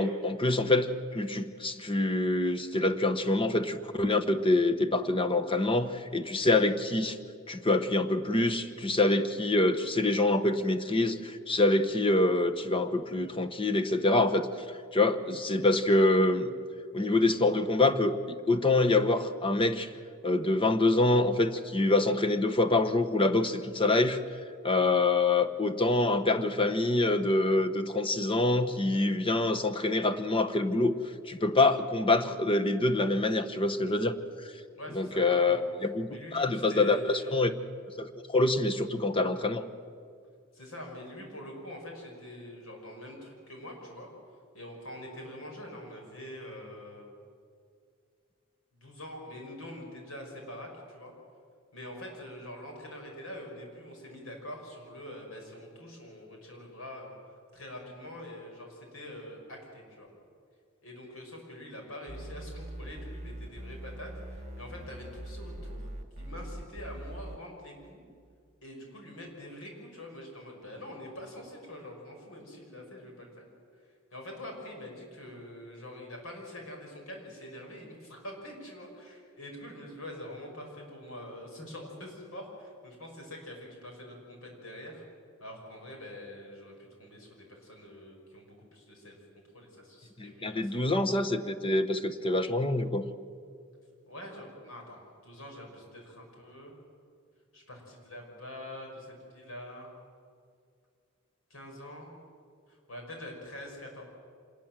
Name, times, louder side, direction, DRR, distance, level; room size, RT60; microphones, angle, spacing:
voice 1, 0.0-7.2 7.5-14.5 14.9-16.5 16.9-18.1 18.5-19.9 20.2-24.2 24.6-30.9 31.3-34.2 34.9-37.5 38.0-39.6 90.2-93.0, left 2 dB, 25° left, 9 dB, 1.1 m, -26 dB
voice 2, 34.7-35.6 36.1-37.6 40.5-44.1 44.5-47.1 48.7-51.1 51.7-57.1 57.5-60.1 60.8-65.9 66.2-68.0 68.6-73.5 74.1-85.0 85.4-89.2 89.5-90.8 94.1-96.7 97.5-99.9 101.5-102.2 102.7-104.0, left 1 dB, 85° left, 1 dB, 6.0 m, -45 dB
sound 1, 62.1-67.4, right 1 dB, 35° right, 1.6 m, -42 dB
26.0 x 20.0 x 7.6 m, 2.2 s
head